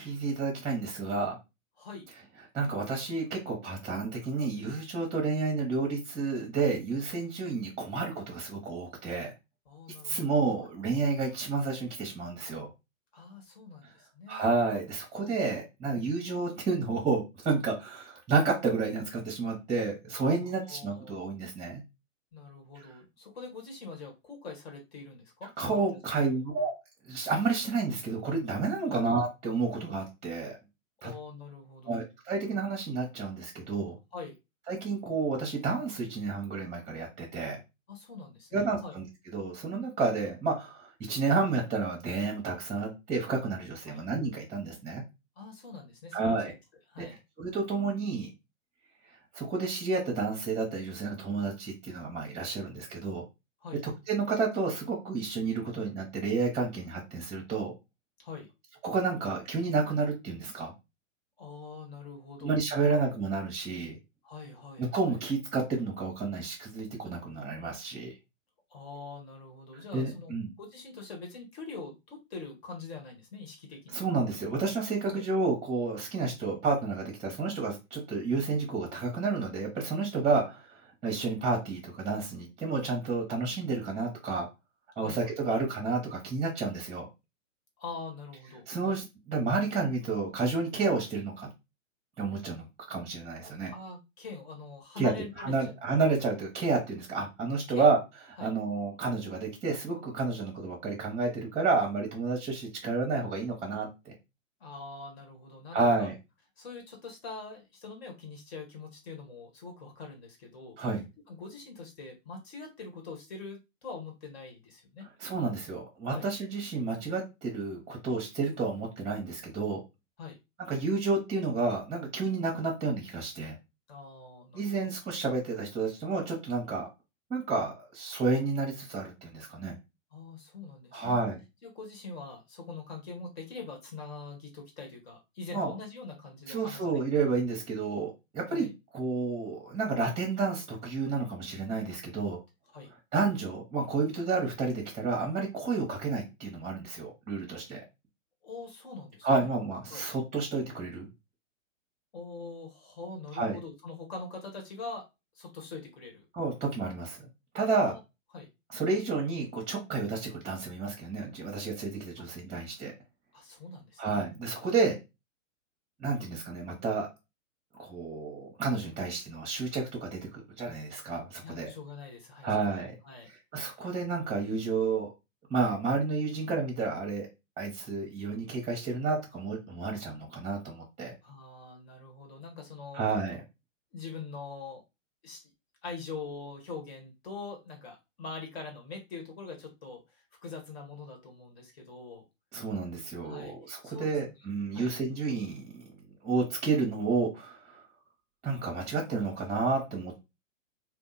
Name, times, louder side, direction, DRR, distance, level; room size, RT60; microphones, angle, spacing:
voice 1, 0.0-1.4 2.5-9.3 10.0-12.7 14.3-21.8 25.6-26.7 27.1-30.6 31.0-31.1 31.9-33.9 34.7-37.6 38.5-39.0 39.3-45.0 46.1-46.5 47.0-47.1 47.4-48.3 49.3-53.2 53.8-57.7 58.8-60.7 62.4-64.0 64.8-68.1 69.7-70.5 73.9-80.7 81.0-84.5 85.0-87.1 88.7-91.5 92.2-93.7 95.0-95.1 95.4-98.0 98.4-104.1 105.7-106.1 110.8-111.0 115.2-119.8 120.7-123.5 124.5-126.9 127.3-129.7 130.9-131.4 135.5-135.7 136.5-142.4 143.1-147.8 149.2-151.1 153.3-153.6 156.3-157.2 157.5-157.9 158.7-162.9 164.0-165.0 166.0-167.1 167.8-171.7 172.4-172.9 173.3-175.1 175.5-177.3 177.6-181.1 182.9-183.4 192.5-195.9 196.2-197.8 198.4-200.2, right 4 dB, 15° right, 0 dB, 1.0 m, -30 dB
voice 2, 7.4-7.8 9.7-10.4 13.1-14.4 15.2-15.4 20.4-21.2 22.3-26.0 28.9-29.0 31.0-32.0 34.1-34.4 37.9-39.0 43.9-44.0 45.4-46.4 46.9-47.2 53.6-53.8 58.2-58.5 61.4-63.0 64.2-65.1 68.7-74.1 75.1-75.2 80.4-80.5 85.0-85.3 87.8-89.0 93.7-95.7 97.2-97.3 97.7-97.9 98.4-98.5 104.6-106.1 106.6-110.8 111.3-115.1 116.1-116.3 120.2-120.4 123.9-124.9 130.1-131.2 131.6-136.8 138.5-138.7 142.7-142.9 148.4-149.5 149.9-150.0 152.1-155.0 155.3-156.3 157.7-158.0 158.3-158.5 162.2-162.3 163.3-164.3 164.6-164.7 171.4-173.3 181.2-183.0 183.9-184.8 185.2-185.5 185.8-192.2 193.2-193.5 193.8-194.2 194.7-194.9, left 4 dB, 50° left, 2 dB, 1.5 m, -44 dB
2.7 x 2.4 x 4.0 m, 0.24 s
hypercardioid pair, 120°, 39 cm